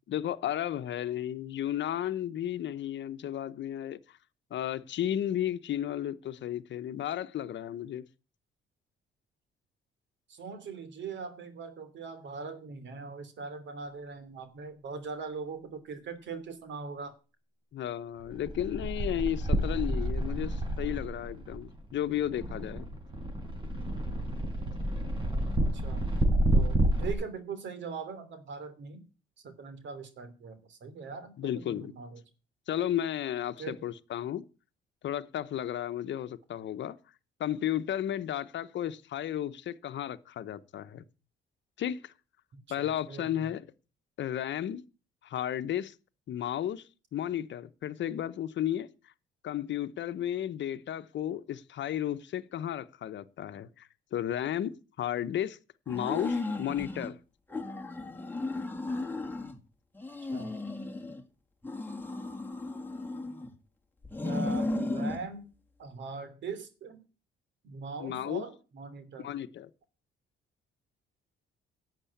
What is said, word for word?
देखो, अरब है नहीं, यूनान भी नहीं है, हमसे बाद में आए। अ, चीन भी, चीन वाले तो सही थे नहीं, भारत लग रहा है मुझे। सोच लीजिए आप एक बार, क्योंकि आप भारत में हैं और इस कार्य बना दे रहे हैं। आपने बहुत ज्यादा लोगों को तो क्रिकेट खेलते सुना होगा। हाँ लेकिन नहीं है, ये शतरंज ही है, मुझे सही लग रहा है एकदम, जो भी हो देखा जाए। अच्छा, तो ठीक है, बिल्कुल सही जवाब है। मतलब भारत ने ही शतरंज का आविष्कार किया था। सही है यार, आपको तो बिल्कुल। नॉलेज। चलो मैं आपसे फिर पूछता हूँ, थोड़ा टफ लग रहा है मुझे, हो सकता होगा। कंप्यूटर में डाटा को स्थायी रूप से कहाँ रखा जाता है? ठीक। अच्छा, पहला फिर ऑप्शन है RAM, hard disk, mouse, monitor. फिर से एक बार पूछ सुनिए। कंप्यूटर में डेटा को स्थायी रूप से कहाँ रखा जाता है? तो RAM, hard disk, mouse, monitor. RAM, hard disk, mouse mouse, और मॉनिटर। मॉनिटर।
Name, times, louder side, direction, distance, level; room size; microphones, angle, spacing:
voice 1, 0.1-4.0 4.5-8.0 17.7-22.9 31.4-31.9 32.7-34.4 35.0-37.0 37.4-41.0 41.8-42.1 42.7-43.7 44.2-44.8 45.2-45.9 46.3-48.9 49.4-55.6 55.9-57.2 68.0-68.4 69.2-69.7, left 11 dB, 65° left, 1.0 m, -33 dB
voice 2, 10.3-17.1 25.7-26.1 26.5-29.0 29.4-32.2 33.6-33.8 42.8-43.5 60.3-60.5 64.2-65.5 65.8-67.0 67.6-69.3, right 5 dB, 65° right, 3.0 m, -41 dB
sound 1, 18.2-27.1, right 1 dB, 25° right, 5.6 m, -30 dB
sound 2, 55.9-57.1 57.5-59.6 60.0-61.2 61.6-63.5 64.0-65.2, left 2 dB, 10° left, 2.2 m, -35 dB
11.5 x 7.6 x 8.6 m
cardioid pair, 90°, 20 cm